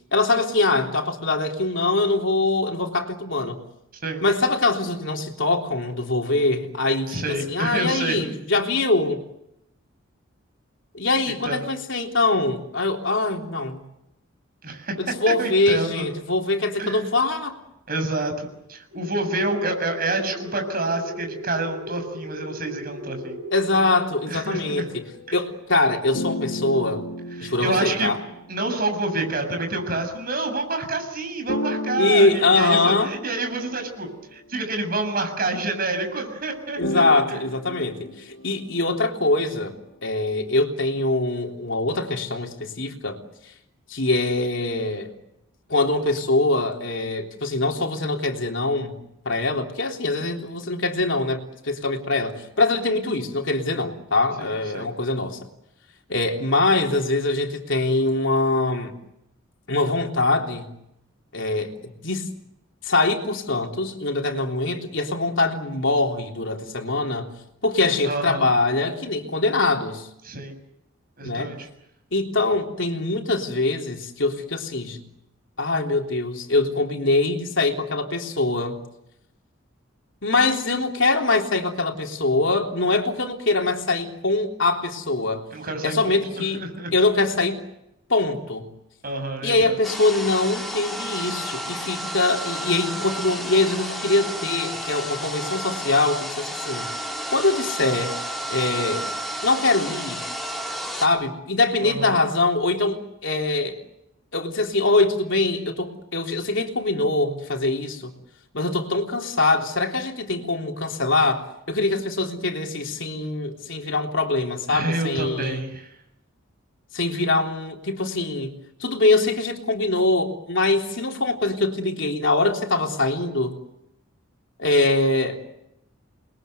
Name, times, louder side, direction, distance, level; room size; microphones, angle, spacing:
voice 1, 0.1-3.6 4.2-9.2 10.9-13.8 15.0-17.6 23.5-27.1 27.4-28.2 32.0-33.1 36.8-39.7 40.0-43.2 43.9-45.1 45.7-49.0 49.3-55.4 56.1-59.0 59.7-60.7 61.3-62.3 62.8-67.3 67.6-70.1 71.2-71.5 72.1-75.0 75.6-78.8 80.2-85.5 85.8-87.6 88.1-88.7 89.4-96.9 97.3-98.2 98.5-99.1 99.4-100.3 101.0-103.8 104.3-108.1 108.5-115.6 116.9-118.5 118.8-123.6 124.6-125.4, left 2 dB, 65° left, 3.5 m, -23 dB
voice 2, 7.1-8.2 11.4-11.6 14.6-15.0 15.3-16.0 16.8-17.0 17.9-23.3 24.3-24.9 27.4-28.1 28.5-37.0 54.4-54.5 54.7-54.9 68.0-68.5 70.2-70.5 71.2-71.7 85.5-86.9 89.0-89.8 101.8-102.1 114.7-115.9, right 2 dB, 45° right, 7.4 m, -28 dB
sound 1, 18.9-23.9, equal, 70° right, 7.7 m, -37 dB
sound 2, 23.2-25.9 26.1-29.7 31.5-35.2 36.8-39.1, left 1 dB, 80° left, 2.9 m, -34 dB
sound 3, 89.8-101.1, equal, ahead, 4.1 m, -31 dB
30.0 x 22.0 x 8.0 m
head